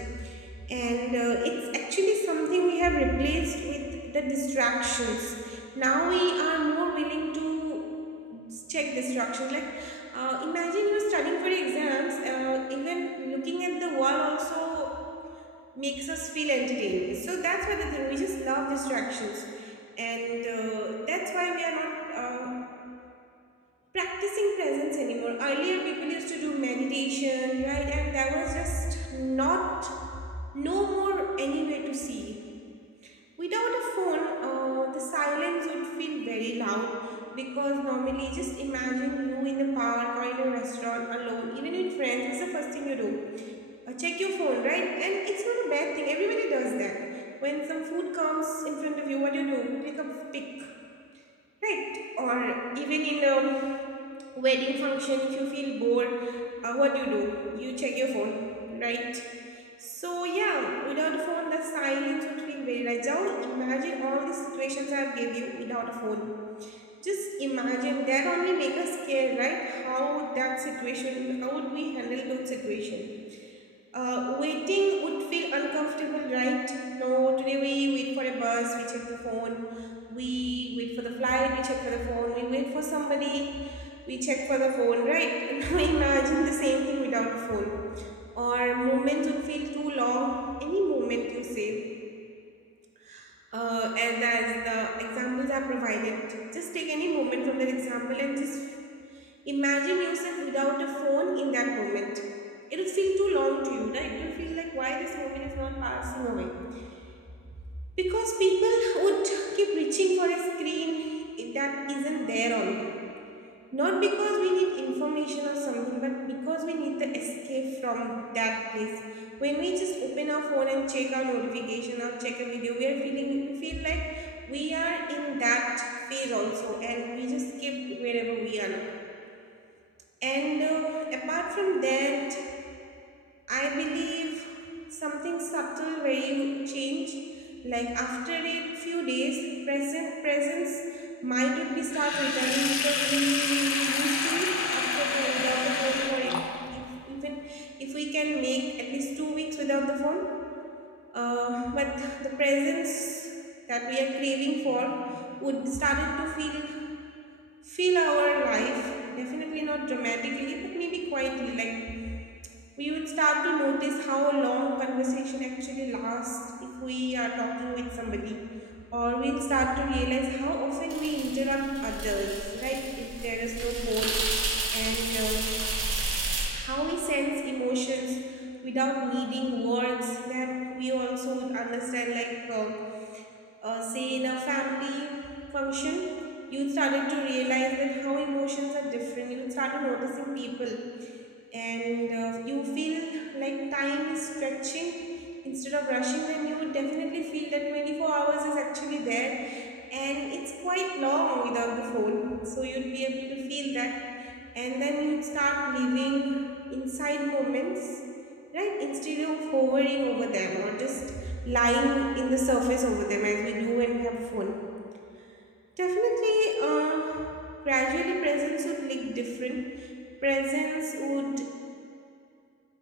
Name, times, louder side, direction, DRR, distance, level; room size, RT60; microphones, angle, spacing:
voice 1, 0.2-7.9 8.3-15.0 15.8-22.6 23.9-30.0 30.5-32.4 33.4-43.5 43.9-47.0 47.4-50.7 51.6-53.7 54.4-58.4 58.7-59.2 59.8-66.3 66.6-73.1 73.4-73.5 73.9-88.1 88.4-91.8 93.1-98.6 99.5-102.2 102.7-106.8 108.0-112.9 113.7-128.8 130.2-132.4 133.5-134.6 135.0-137.2 137.6-146.4 146.7-150.3 151.1-153.3 153.7-156.9 157.7-161.8 162.8-168.4 168.9-174.4 174.7-175.4 176.5-182.8 183.1-183.2 183.6-185.3 185.5-186.2 186.5-190.8 191.5-195.1 195.4-204.0 204.5-207.9 208.5-214.6 215.8-217.3 217.6-219.9 220.2-221.5, right 2 dB, 35° right, 3 dB, 0.6 m, -29 dB
Sink (filling or washing), 141.9-146.8, left 5 dB, 90° left, 0.6 m, -29 dB
old metal rake shake, 170.9-176.5, right 2 dB, 75° right, 1.0 m, -31 dB
8.4 x 4.4 x 6.1 m, 2.4 s
head